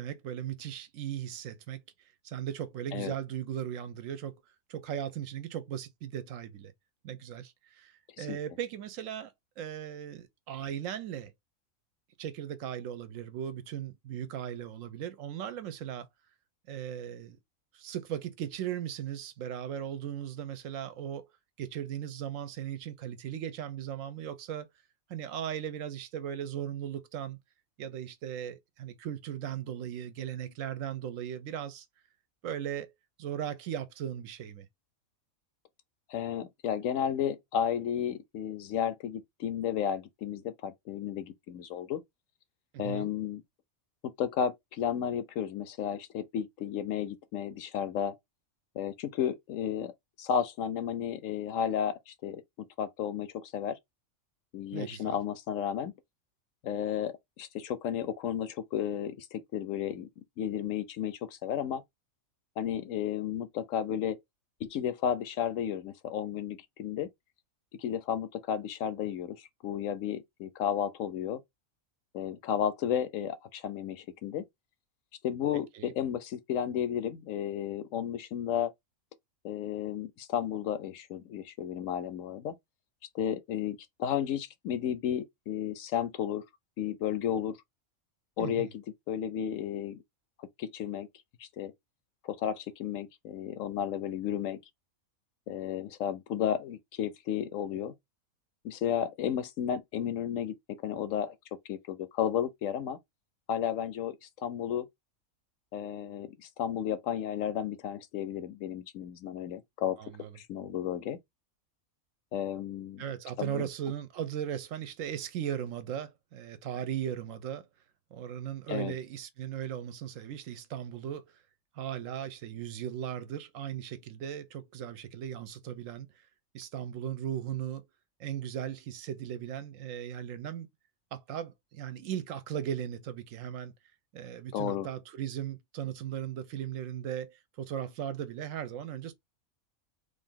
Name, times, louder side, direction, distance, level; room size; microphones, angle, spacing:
voice 1, 0.0-1.8 2.2-4.4 4.7-6.7 7.0-11.3 12.2-16.1 16.7-17.4 17.7-21.3 21.6-24.7 25.1-27.4 27.8-31.9 32.4-32.9 33.2-34.7 42.7-43.1 54.7-55.2 75.7-75.9 88.4-88.7 110.0-110.4 113.0-117.7 118.1-121.3 121.7-126.1 126.5-127.8 128.2-130.7 131.1-133.7 134.1-139.1, right 10 dB, 70° right, 0.9 m, -37 dB
voice 2, 36.1-42.0 42.8-43.4 44.0-48.2 48.8-49.9 50.2-52.4 52.8-53.8 54.5-55.9 56.6-60.1 60.4-61.8 62.6-64.2 64.6-67.1 67.8-71.4 72.1-74.4 75.2-78.7 79.4-82.5 83.1-86.4 86.8-87.6 88.4-90.0 90.6-91.1 91.4-91.7 92.2-94.6 95.5-97.9 98.6-100.5 100.8-101.4 101.7-103.0 103.5-104.9 105.7-110.0 110.4-111.2 112.3-113.0 113.4-113.6 118.7-118.9 134.5-134.9, left 9 dB, 70° left, 0.9 m, -33 dB
3.5 x 2.6 x 3.7 m
omnidirectional pair, 1.5 m